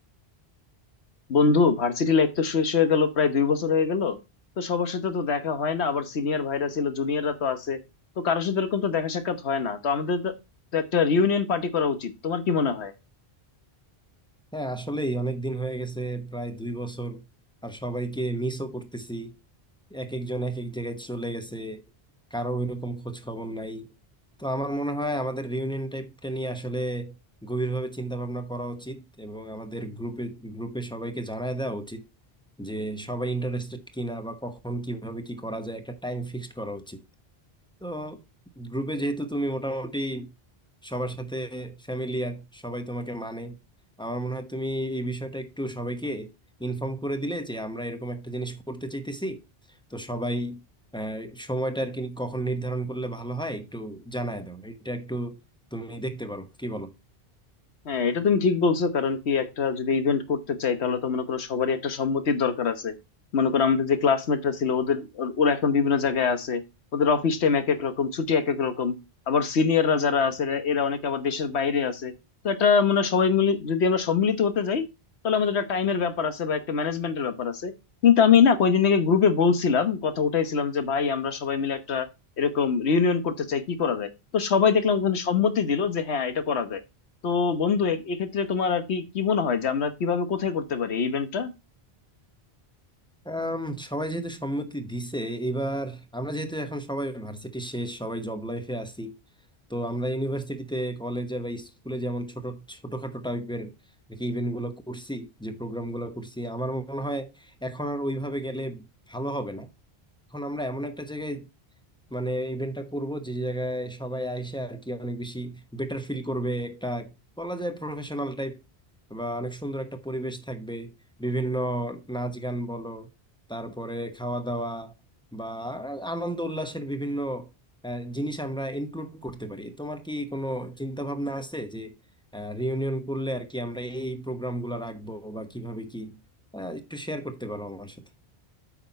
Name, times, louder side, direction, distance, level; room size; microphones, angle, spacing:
voice 1, 1.3-4.2 4.6-7.8 8.2-10.3 10.7-12.9 57.8-62.9 63.3-66.6 66.9-69.0 69.3-72.1 72.4-74.9 75.2-77.7 78.0-82.1 82.4-86.8 87.2-91.5, left 5 dB, 85° left, 1.3 m, -24 dB
voice 2, 14.5-17.2 17.6-19.4 19.9-21.8 22.3-23.9 24.4-27.1 27.4-32.1 32.6-37.0 37.8-38.2 38.6-40.3 40.8-43.6 44.0-46.3 46.6-49.4 49.9-50.6 50.9-55.4 55.7-56.9 93.2-99.2 99.7-103.7 104.1-109.7 110.3-111.5 112.1-117.1 117.4-118.6 119.1-120.9 121.2-123.1 123.5-124.9 125.3-127.5 127.8-132.0 132.3-136.2 136.5-138.0, right 1 dB, 5° left, 0.9 m, -32 dB
8.6 x 5.8 x 4.2 m
omnidirectional pair, 1.1 m